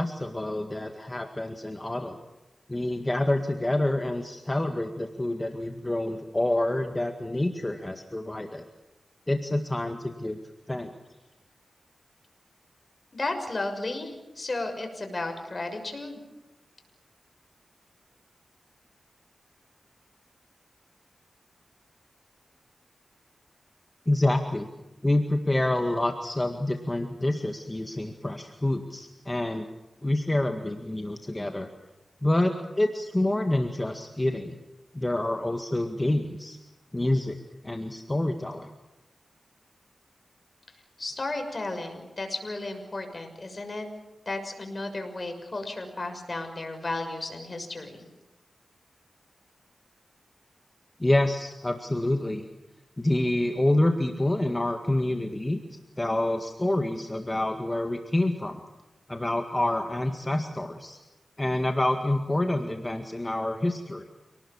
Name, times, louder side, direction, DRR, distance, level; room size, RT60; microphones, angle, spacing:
voice 1, 0.0-2.2 2.7-8.6 9.3-10.4 10.7-10.9 24.1-24.7 25.0-29.7 30.0-31.7 32.2-34.6 34.9-36.6 36.9-37.4 37.6-38.7 51.0-52.4 53.0-55.6 56.0-58.6 59.1-61.0 61.4-64.1, left 1 dB, 20° left, 5 dB, 1.9 m, -27 dB
voice 2, 13.1-16.2 41.0-43.9 44.2-48.1, left 2 dB, 40° left, 5 dB, 6.4 m, -34 dB
28.0 x 19.0 x 7.3 m, 1.0 s
cardioid pair, 65°, 0 cm